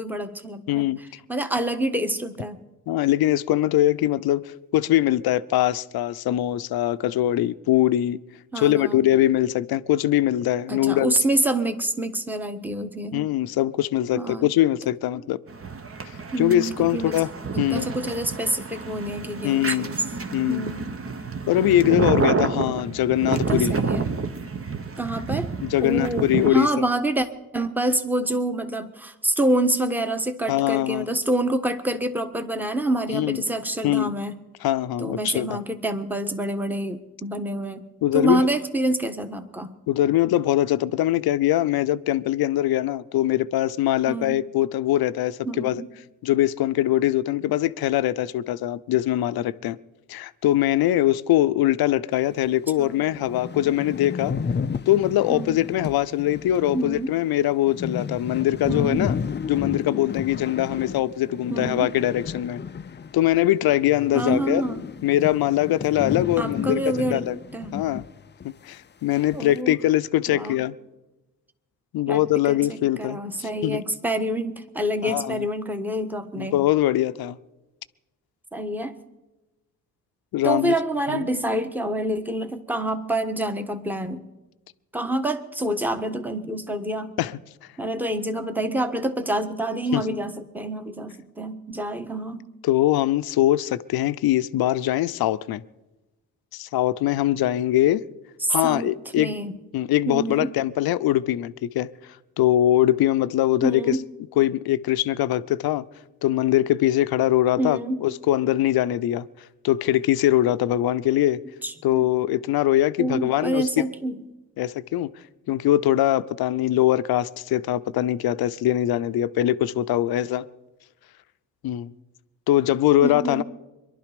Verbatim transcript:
बड़ा अच्छा लगता है। हम्म। मतलब अलग ही टेस्ट होता है। हाँ लेकिन इस्कॉन में तो यह है कि मतलब कुछ भी मिलता है, पास्ता, समोसा, कचौड़ी, पूरी, हाँ छोले भटूरे हाँ। भी मिल सकते हैं, कुछ भी मिलता है, अच्छा, नूडल्स। उसमें सब मिक्स मिक्स वैरायटी होती है। हम्म, सब कुछ मिल सकता है, हाँ। कुछ भी मिल सकता है मतलब। क्योंकि हम्म, इस्कॉन क्योंकि थोड़ा, बस उतना सा हम्म। कुछ ऐसा स्पेसिफिक वो नहीं है कि ये हम्म। चीज़। हम्म। हम्म। और अभी एक जगह और गया था, हाँ, तो जगन्नाथपुरी। सही है। कहाँ पर? जगन्नाथपुरी ओ हाँ, उड़ीसा। वहाँ के टेम्पल्स वो जो मतलब स्टोन्स वगैरह से कट करके, हाँ। मतलब स्टोन को कट करके प्रॉपर बनाया ना, हमारे यहाँ पे हम्म। जैसे अक्षरधाम है। हम्म। हाँ हाँ, तो वैसे वहाँ अक्षरधाम। के टेम्पल्स बड़े बड़े बने हुए हैं। तो उधर भी वहाँ का एक्सपीरियंस कैसा था आपका? उधर भी मतलब बहुत अच्छा था। पता है मैंने क्या किया, मैं जब टेम्पल के अंदर गया ना, तो मेरे पास माला का हम्म एक वो था, वो रहता है सबके पास। हम्म जो भी इस्कॉन के डिवोटीज होते हैं उनके पास एक थैला रहता है छोटा सा, जिसमें माला रखते हैं। तो मैंने उसको उल्टा लटकाया थैले को, अच्छा। और मैं हवा को जब मैंने देखा, तो मतलब ऑपोजिट में हवा चल रही थी, और ऑपोजिट हम्म में मेरा वो चल रहा था, मंदिर का जो है ना, जो मंदिर का बोलते हैं कि झंडा हमेशा ऑपोजिट घूमता है हवा के हम्म। डायरेक्शन में। तो मैंने भी ट्राई किया अंदर हाँ हाँ जाके, हाँ। मेरा माला का थैला अलग और आपका मंदिर भी का हो गया झंडा अलग। उल्टा? हाँ। मैंने ओह। प्रैक्टिकल इसको चेक वाह। किया, बहुत प्रैक्टिकल अलग ही चेक फील था। करा, सही है, एक्सपेरिमेंट, अलग ही हाँ, एक्सपेरिमेंट कर लिया ये तो आपने। बहुत बढ़िया था। सही है। तो फिर अब हमारा रामेश्वर। डिसाइड क्या हुआ है, लेकिन मतलब कहाँ पर जाने का प्लान, कहाँ का सोचा आपने? तो कंफ्यूज कर दिया। मैंने तो एक जगह बताई थी, आपने तो पचास बता दी, यहाँ भी जा सकते हैं, यहाँ भी जा सकते हैं, जाए कहाँ? तो हम सोच सकते हैं कि इस बार जाएं साउथ में। साउथ में हम जाएंगे। हाँ, ए- साउथ एक में? एक बहुत बड़ा हम्म टेम्पल है उडुपी में, ठीक है। तो उडुपी में मतलब उधर एक इस- हम्म कोई एक कृष्ण का भक्त था। तो मंदिर के पीछे खड़ा रो रहा था, हम्म। उसको अंदर नहीं जाने दिया। तो खिड़की से रो रहा था भगवान के लिए। अच्छा। तो इतना रोया कि ओ, भगवान पर उसकी, ऐसा क्यों? ऐसा क्यों? क्योंकि वो थोड़ा पता नहीं लोअर कास्ट से था, पता नहीं क्या था, इसलिए नहीं जाने दिया, पहले कुछ होता होगा ऐसा। हम्म। तो जब वो रो रहा था ना, हम्म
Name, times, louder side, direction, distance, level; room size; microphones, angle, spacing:
voice 1, 0.0-0.9 1.3-2.6 8.5-9.0 10.7-13.2 14.1-14.5 16.3-17.2 17.5-20.0 20.5-20.9 23.3-24.0 25.0-25.5 25.8-27.3 27.5-34.4 35.0-37.9 38.1-39.7 44.0-44.4 45.4-45.9 52.8-53.0 55.3-55.6 56.7-57.1 58.7-59.0 61.5-61.9 64.1-64.9 66.4-67.2 67.5-67.8 69.3-69.8 70.3-70.6 72.1-76.6 78.5-79.0 80.4-84.3 84.9-87.1 87.8-92.4 98.4-99.6 100.1-100.5 103.6-104.0 107.6-108.0 111.6-112.1 113.0-114.1 123.0-123.4, right 1 dB, 5° right, 1.4 m, -27 dB
voice 2, 0.7-1.2 2.9-8.2 8.6-11.1 13.1-15.4 16.1-17.3 17.6-17.9 19.4-19.9 20.3-20.6 21.5-23.7 25.6-26.9 30.5-31.1 33.1-33.4 33.8-34.1 34.6-35.6 38.0-38.5 39.9-45.8 46.2-49.8 50.1-54.3 54.9-59.1 59.5-62.6 63.1-64.6 65.0-67.4 67.7-68.0 68.6-70.7 71.9-73.8 75.0-75.5 76.4-77.4 80.3-80.7 81.1-81.3 87.2-87.4 89.9-90.0 92.6-95.6 96.5-98.0 98.5-99.3 99.7-101.9 102.4-104.0 104.4-105.8 106.2-109.3 109.6-111.4 111.8-113.7 114.6-115.1 115.5-120.4 121.6-121.9 122.5-123.4, left 13 dB, 65° left, 0.7 m, -22 dB
sound 1, 15.5-26.5, right 4 dB, 35° right, 1.3 m, -29 dB
sound 2, 52.4-52.5 52.9-53.0 53.1-63.4 63.6-68.1 68.4-68.5 69.1-69.6, left 6 dB, 25° left, 0.5 m, -32 dB
23.0 x 11.5 x 5.1 m
supercardioid pair, 50°, 39 cm